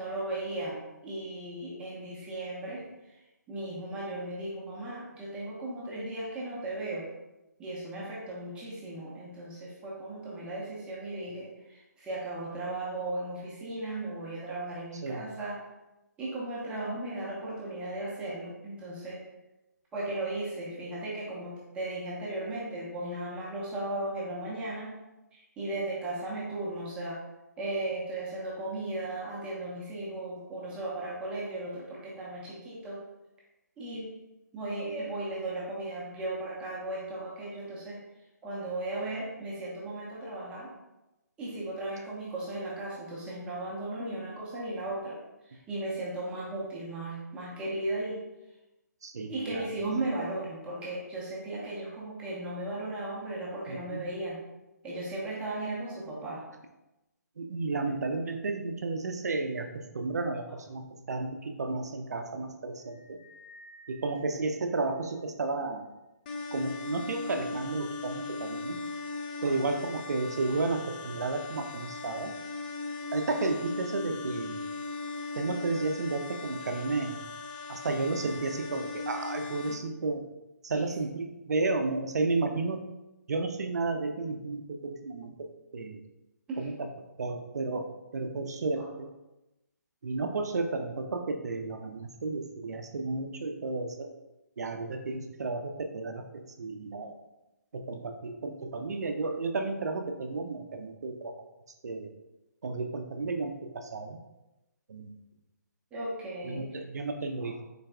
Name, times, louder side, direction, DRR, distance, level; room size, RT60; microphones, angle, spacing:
voice 1, 0.0-3.2 3.5-7.1 7.6-15.6 16.2-19.2 19.9-25.0 25.3-27.2 27.6-33.0 33.8-34.1 34.5-38.0 38.4-40.7 41.4-45.2 45.5-48.2 49.3-54.4 54.8-56.4 69.4-69.5 70.5-70.6 79.7-79.8 80.7-80.9 86.5-86.7 88.8-88.9 105.9-106.7 107.4-107.5, right 2 dB, 10° right, -6 dB, 0.6 m, -36 dB
voice 2, 49.0-49.7 53.7-54.1 57.4-63.2 63.9-65.9 66.5-68.8 69.4-72.3 73.1-74.6 75.4-77.2 77.7-80.2 80.6-82.9 83.3-85.5 85.7-86.0 86.6-86.9 87.2-89.1 90.0-94.1 94.6-96.2 96.6-97.2 97.7-101.3 101.8-102.1 102.6-104.2 104.9-105.2 106.4-107.6, right 3 dB, 60° right, 5 dB, 0.5 m, -32 dB
sound 1, 62.8-65.5, right 1 dB, 70° left, 1.1 m, -55 dB
sound 2, 66.3-79.8, left 3 dB, 25° left, 0.3 m, -38 dB
3.9 x 2.2 x 3.4 m, 0.98 s
figure-of-eight pair, 145°, 10 cm